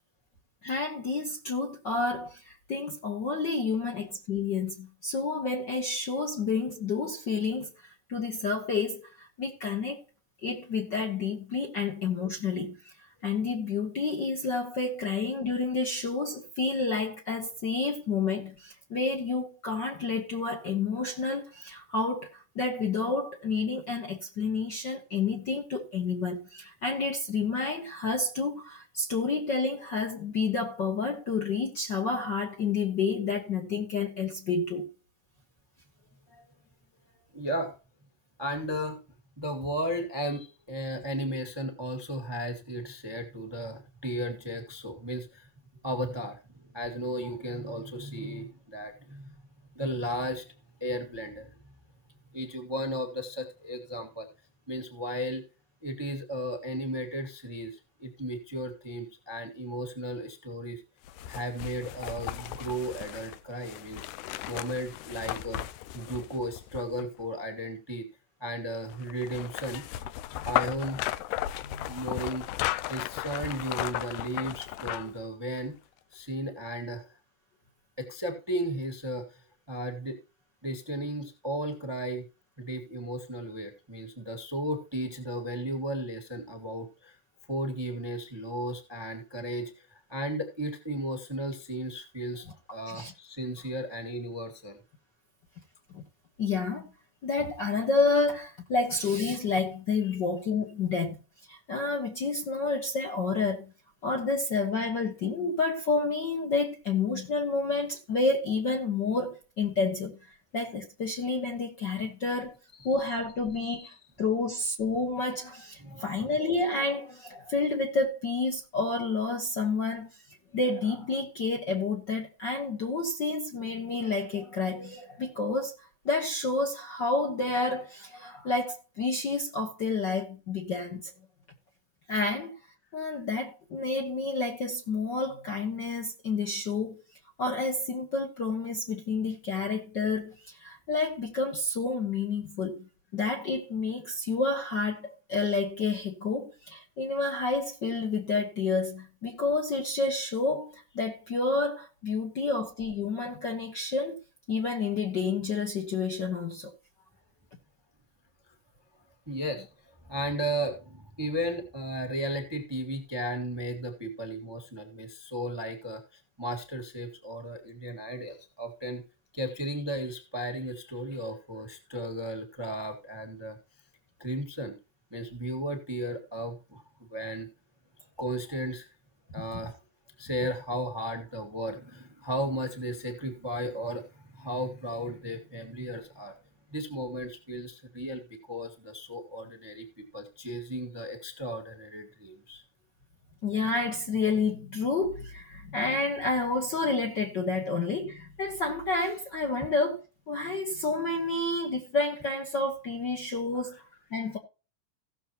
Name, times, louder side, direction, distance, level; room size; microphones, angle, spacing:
voice 1, 0.6-10.0 10.4-12.9 13.2-34.9 36.3-36.4 70.3-70.4 71.6-71.9 92.8-93.1 95.9-96.0 96.4-96.9 97.2-101.2 101.5-103.7 104.0-112.6 112.8-120.2 120.5-131.1 132.1-132.5 132.9-137.0 137.4-154.2 154.5-156.7 179.4-179.5 193.4-200.0 200.3-203.8 204.1-204.4, left 3 dB, 55° left, 1.3 m, -30 dB
voice 2, 37.3-37.7 38.4-39.0 39.4-45.5 45.8-46.4 46.7-49.3 49.7-50.5 50.8-51.5 52.3-54.3 54.7-55.4 55.8-60.8 61.3-64.0 64.5-65.6 65.9-68.1 68.4-69.8 70.4-71.0 71.8-72.4 72.9-75.7 76.1-77.1 78.0-79.4 79.7-80.2 80.6-82.3 82.6-87.2 87.5-94.8 112.8-112.9 113.6-113.9 115.8-116.2 159.3-159.7 160.0-169.0 169.3-173.6 174.2-174.7 175.1-176.8 177.1-177.5 178.2-178.9 179.3-179.7 180.2-186.3 186.7-192.6 203.6-203.8, equal, 15° right, 0.9 m, -35 dB
sound 1, 61.1-67.2 68.9-75.2 75.6-75.7, left 14 dB, 85° left, 2.1 m, -35 dB
17.0 x 6.8 x 2.9 m
omnidirectional pair, 3.6 m